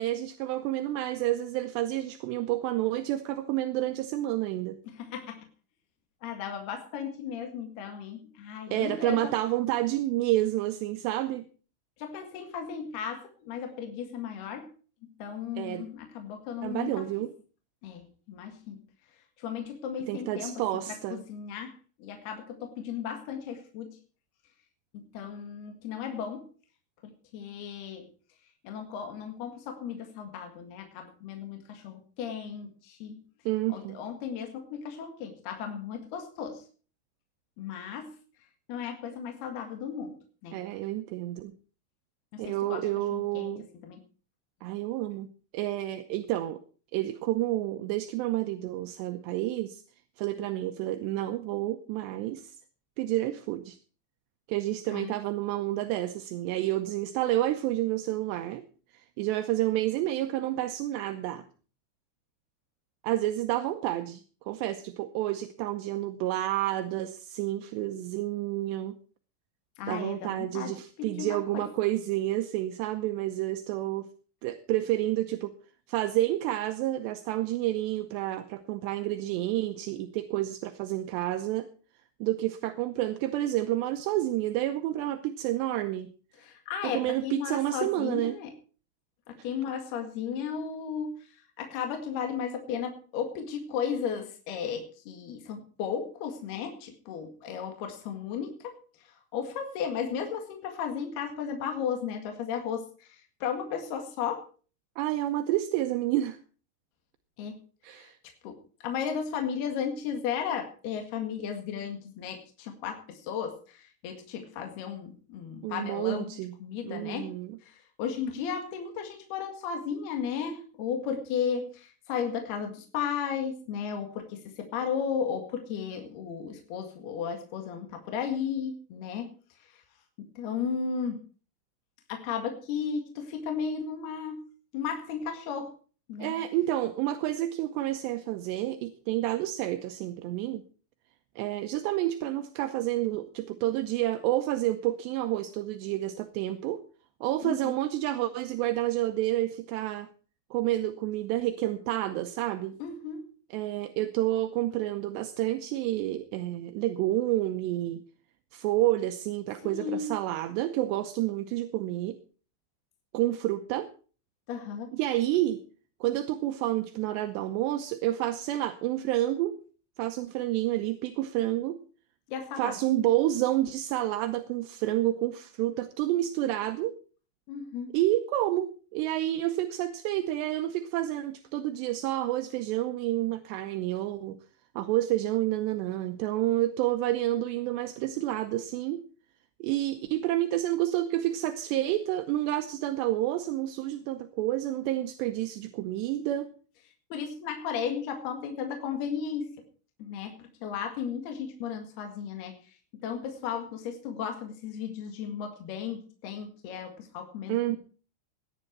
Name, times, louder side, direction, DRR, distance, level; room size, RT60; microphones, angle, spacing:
voice 1, 0.0-4.8 8.7-11.4 15.6-15.9 16.6-17.3 20.1-21.2 33.5-34.0 40.5-41.5 42.4-43.7 44.6-45.3 45.5-46.6 46.9-49.8 50.2-52.5 53.0-53.8 54.5-58.6 58.9-61.4 63.0-69.0 69.9-74.1 74.4-75.5 75.9-81.7 82.2-86.1 86.9-88.4 105.0-106.4 107.8-108.2 115.6-116.5 116.8-117.6 136.2-140.6 141.4-146.8 147.2-150.1 150.5-152.7 153.5-158.0 158.5-162.2 163.1-163.9 164.9-165.6 166.0-169.5 170.0-171.8 172.6-176.9 177.9-184.4 184.8-189.0 189.6-196.5 207.5-207.8, right 14 dB, 80° right, 8 dB, 2.7 m, -29 dB
voice 2, 4.9-5.5 6.2-9.3 12.0-14.7 15.2-17.1 17.8-18.8 19.4-24.0 24.9-26.5 27.0-28.1 28.6-33.2 33.7-36.7 37.6-38.2 38.7-40.6 42.3-43.5 43.8-44.0 54.9-55.1 69.8-70.7 71.0-71.6 86.4-88.5 89.3-104.5 107.4-107.6 107.9-108.1 108.4-108.6 108.8-116.3 116.6-117.3 117.6-129.3 129.6-129.8 130.2-131.2 132.1-134.4 134.7-135.7 136.1-136.3 147.4-147.7 152.8-153.3 159.6-160.1 164.5-164.9 172.3-172.8 177.5-177.9 197.1-199.5 200.0-207.8, left 7 dB, 60° left, 4 dB, 3.6 m, -35 dB
18.0 x 11.0 x 4.5 m, 0.38 s
omnidirectional pair, 5.5 m